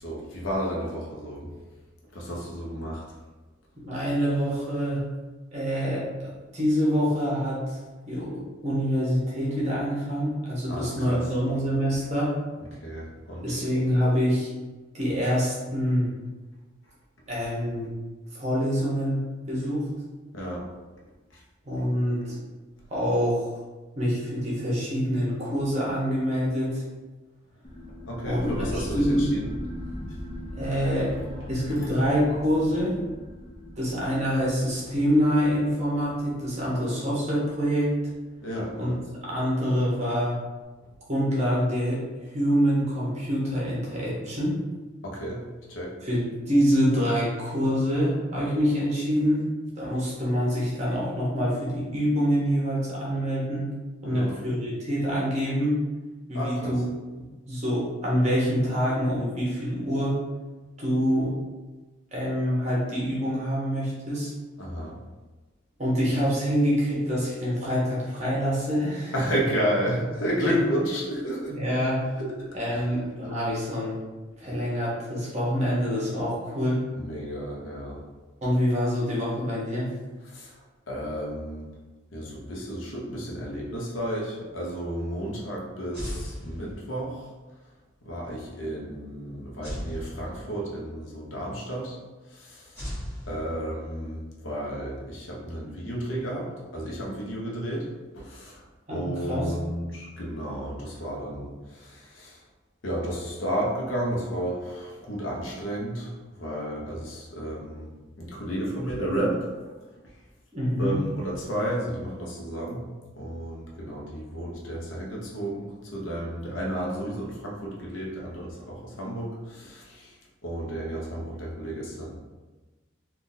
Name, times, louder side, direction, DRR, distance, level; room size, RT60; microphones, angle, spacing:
voice 1, 0.0-1.5 2.1-3.2 10.7-11.3 12.8-13.5 20.3-20.6 21.3-21.4 28.1-29.5 31.1-31.8 38.4-39.0 45.0-45.4 45.7-45.9 54.0-54.4 56.3-56.8 64.6-65.0 69.1-71.6 72.2-72.9 77.0-78.0 80.2-81.7 82.1-87.3 88.0-92.0 92.3-92.9 93.3-98.6 98.9-102.4 102.8-107.9 108.2-109.7 110.8-112.9 113.1-122.2, right 1 dB, 75° left, -3 dB, 0.8 m, -32 dB
voice 2, 3.8-5.0 5.5-7.8 8.1-8.3 8.6-12.3 13.4-14.5 14.9-16.1 17.3-17.9 18.3-19.2 19.5-19.9 21.6-22.4 22.9-23.5 23.9-26.8 28.3-29.3 30.6-31.1 31.5-32.9 33.8-37.9 38.8-38.9 39.2-40.4 41.1-42.0 42.2-44.5 46.0-46.2 46.5-53.6 54.0-55.8 56.3-56.8 57.2-60.1 60.8-61.3 62.1-64.3 65.8-69.1 70.4-70.6 71.5-72.0 72.5-73.9 74.4-76.8 78.4-79.9 98.9-99.5 110.5-110.9, equal, 35° right, -6 dB, 1.0 m, -26 dB
sound 1, 27.6-38.8, equal, 30° left, 0.4 m, -40 dB
sound 2, 85.9-87.2 89.6-90.9 92.7-94.0, equal, 10° left, 1.3 m, -37 dB
3.7 x 2.5 x 2.6 m, 1.2 s
head